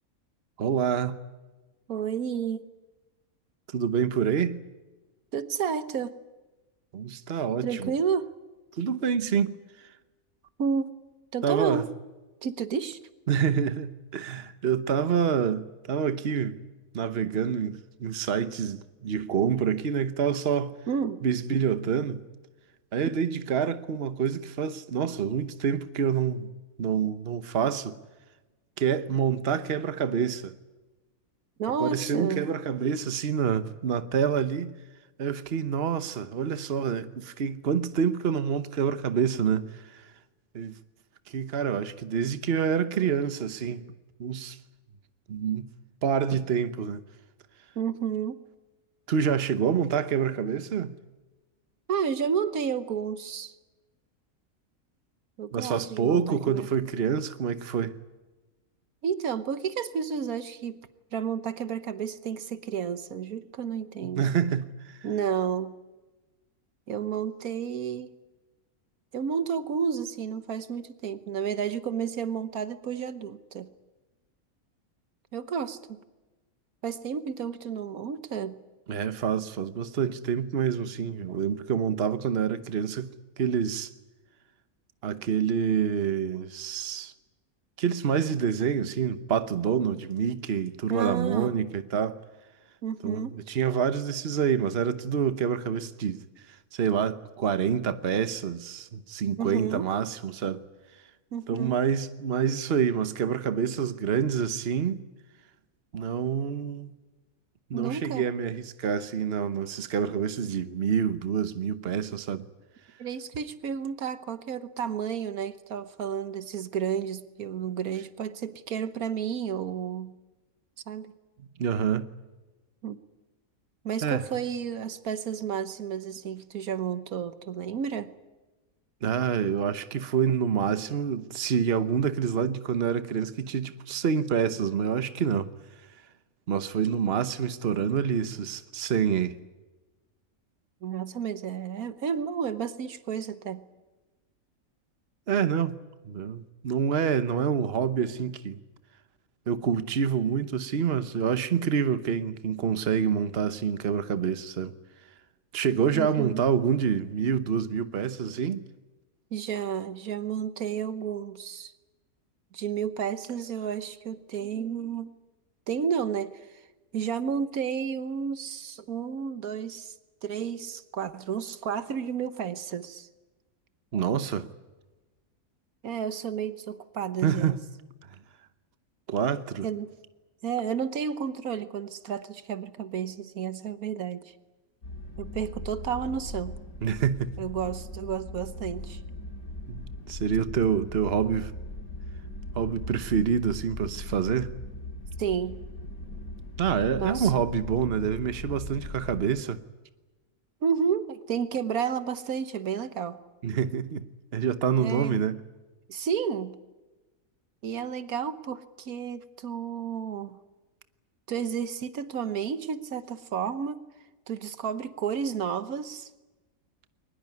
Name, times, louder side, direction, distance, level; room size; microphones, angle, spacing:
voice 1, 0.6-1.2 3.7-4.6 6.9-7.9 8.8-9.9 11.4-11.8 13.3-16.6 16.9-20.8 21.2-22.2 22.9-26.5 26.8-28.0 28.8-30.5 31.8-34.7 35.2-40.1 40.5-40.8 41.3-43.8 44.2-44.6 45.3-45.7 46.0-47.0 49.1-50.9 55.5-57.9 64.2-65.0 78.9-83.1 83.4-83.9 85.0-87.1 87.8-92.2 93.0-96.2 96.5-100.6 101.5-105.0 105.9-106.9 107.7-112.5 121.6-122.0 124.0-124.2 129.0-135.5 136.5-139.4 145.3-145.8 146.0-148.6 149.5-154.7 155.5-158.6 173.9-174.5 177.2-177.6 179.1-179.7 186.8-187.3 189.7-191.5 192.5-194.5 196.6-199.6 203.4-204.1 204.3-205.4, right 7 dB, 50° right, 1.1 m, -27 dB
voice 2, 1.9-2.6 5.3-6.1 7.6-8.3 10.6-10.9 11.3-11.9 12.4-13.0 20.9-21.2 31.6-32.5 47.8-48.4 51.9-53.5 55.4-56.7 59.0-60.8 61.1-64.2 65.0-65.7 66.9-68.1 69.1-73.7 75.3-76.0 76.8-78.6 90.9-91.5 92.8-93.3 99.4-99.9 101.3-101.8 107.7-108.2 113.0-120.1 120.9-121.1 122.8-123.0 123.8-128.1 140.8-143.7 155.9-156.4 159.3-161.7 162.5-165.1 165.7-166.6 166.9-169.9 170.2-173.1 175.8-177.6 179.6-179.9 180.4-184.3 185.2-186.6 187.4-189.0 195.2-195.6 196.9-197.3 200.6-203.2 204.8-205.1 205.9-206.6 207.6-210.4 211.3-213.8 214.3-216.1, right 7 dB, 85° right, 1.5 m, -31 dB
sound 1, 184.8-199.2, left 1 dB, 80° left, 3.4 m, -39 dB
22.5 x 20.0 x 9.7 m
omnidirectional pair, 1.5 m